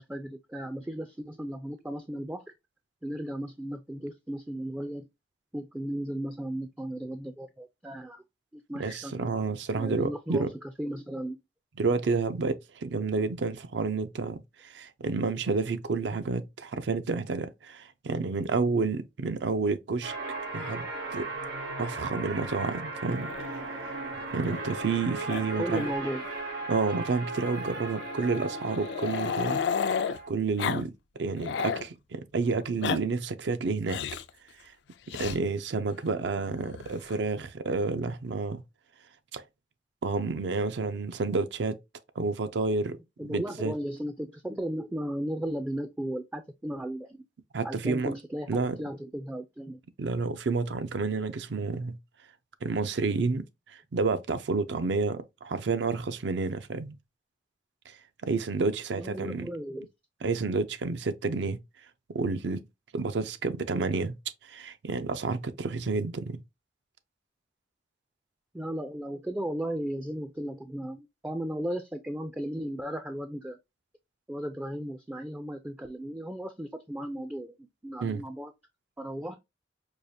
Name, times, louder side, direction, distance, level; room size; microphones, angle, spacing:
voice 1, 0.0-2.4 3.0-5.1 5.5-8.2 8.5-9.1 9.7-10.5 10.8-11.4 25.6-26.2 43.2-47.2 47.6-49.8 55.1-55.2 58.9-59.9 68.5-73.6 74.3-78.5 79.0-79.4, right 1 dB, 10° right, 0.3 m, -35 dB
voice 2, 8.8-10.5 11.8-20.1 20.5-21.3 21.8-23.3 24.3-25.9 26.7-34.0 35.2-38.6 39.3-39.4 40.0-41.8 42.2-43.0 43.2-43.7 47.5-48.1 48.5-48.8 50.0-52.0 52.6-53.5 53.7-57.0 57.9-58.0 58.2-59.5 60.2-61.6 62.1-62.6 62.9-64.2 64.4-66.4 78.0-78.2, right 4 dB, 70° right, 0.5 m, -30 dB
sound 1, 20.0-30.3, right 3 dB, 90° right, 1.0 m, -37 dB
Growling, 23.1-25.0 25.3-25.4 25.7-25.9 26.2-26.3 27.3-30.2 30.6-30.8 31.2-31.9 32.6-33.0 33.9-34.3 35.1-35.4 36.5-37.2, left 6 dB, 70° left, 0.4 m, -33 dB
4.8 x 2.4 x 2.6 m
head